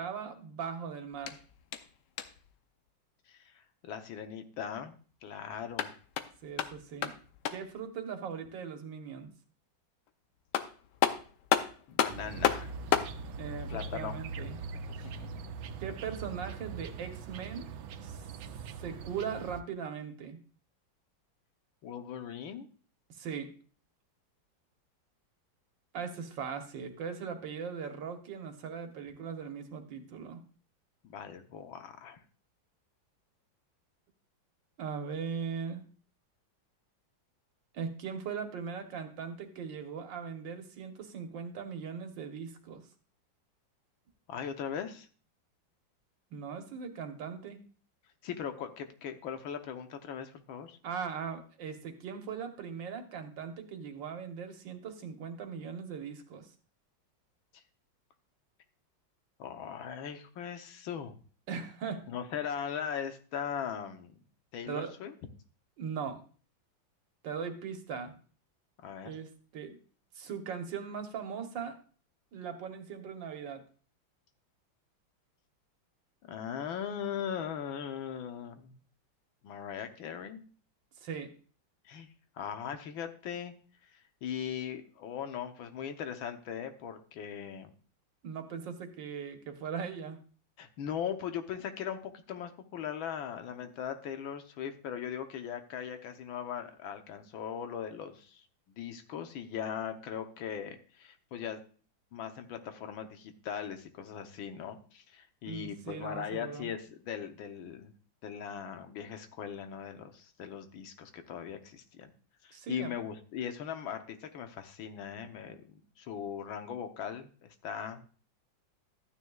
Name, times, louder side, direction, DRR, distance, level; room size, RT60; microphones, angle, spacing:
voice 1, 0.0-1.4 6.4-7.1 7.5-9.3 13.4-14.6 15.0-15.1 15.8-17.7 18.0-18.2 18.8-20.4 23.1-23.5 25.9-30.4 34.8-35.9 37.7-42.8 46.3-47.6 50.8-56.5 61.5-62.1 64.6-64.9 65.8-66.2 67.2-68.1 69.0-69.8 70.2-71.8 72.3-73.6 81.0-81.3 88.2-90.2 105.5-106.7 112.5-112.9, right 6 dB, 70° right, 6 dB, 1.8 m, -39 dB
sound 1, 1.1-2.5 5.5-7.8 10.1-10.2 10.5-13.2, left 9 dB, 70° left, 1.2 m, -32 dB
voice 2, 3.3-5.0 5.2-5.9 11.9-12.7 13.7-14.1 15.2-15.4 21.8-22.7 31.0-32.2 44.3-45.1 48.2-50.8 59.4-61.2 62.1-64.2 64.5-65.1 68.8-69.1 76.3-78.8 79.4-80.4 81.9-82.1 82.4-83.5 83.9-87.7 90.6-98.4 98.8-101.6 102.1-107.9 108.2-112.1 112.4-118.1, left 8 dB, 90° left, 7 dB, 1.7 m, -39 dB
sound 2, 12.1-19.6, right 4 dB, 90° right, 1.5 m, -42 dB
13.5 x 9.3 x 2.4 m, 0.41 s
omnidirectional pair, 2.1 m